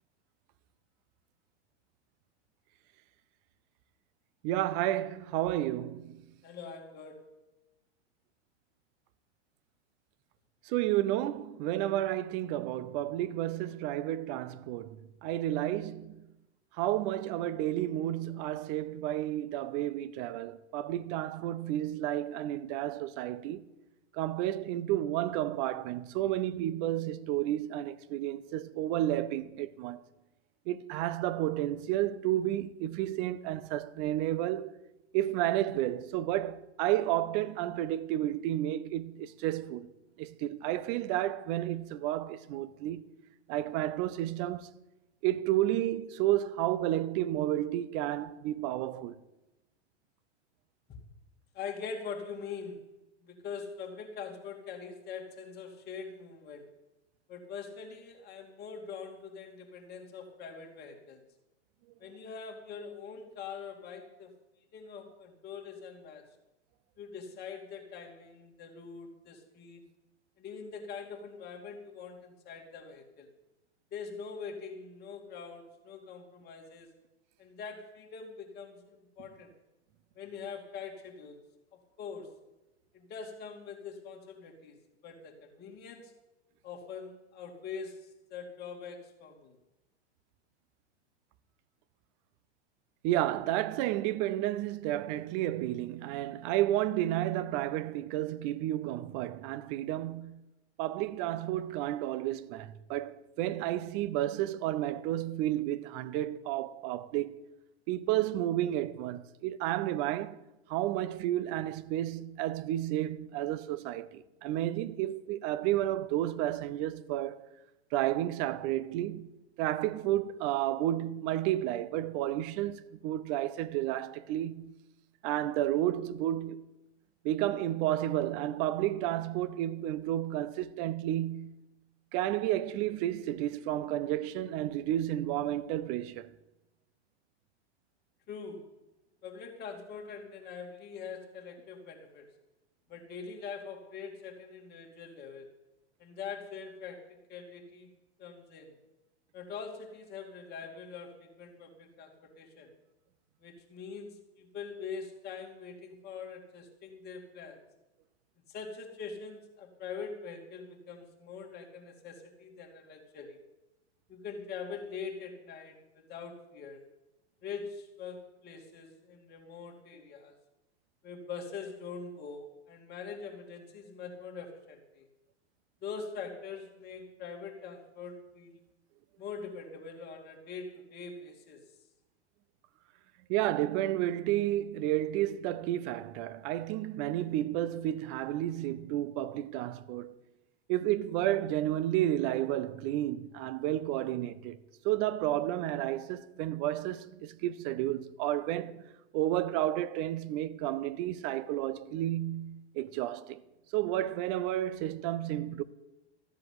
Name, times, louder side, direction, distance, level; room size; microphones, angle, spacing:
voice 1, 4.4-6.3 10.6-16.3 16.7-23.7 24.1-30.0 30.7-34.7 35.1-39.9 40.2-43.1 43.5-44.7 45.2-49.2 93.0-100.4 100.8-107.4 107.9-110.4 110.7-117.5 117.9-119.3 119.6-124.7 125.2-126.6 127.2-131.6 132.1-136.3 183.3-190.2 190.7-194.6 194.8-198.8 199.1-203.4 203.7-205.6, right 14 dB, 35° right, 0.7 m, -31 dB
voice 2, 6.4-7.3 51.5-52.8 53.2-56.7 57.3-61.2 62.0-64.3 64.7-66.3 67.0-69.9 70.4-73.3 73.9-76.9 77.4-79.5 80.2-81.4 81.7-82.3 82.9-84.8 85.0-86.1 86.6-89.6 138.3-138.7 139.2-142.3 142.9-145.5 146.0-147.9 148.2-148.8 149.3-152.7 153.4-157.6 158.5-163.4 164.1-166.8 167.4-170.3 171.0-175.1 175.8-178.6 179.2-181.6, left 5 dB, 30° left, 2.7 m, -43 dB
13.5 x 7.7 x 8.8 m
figure-of-eight pair, 105°, 34 cm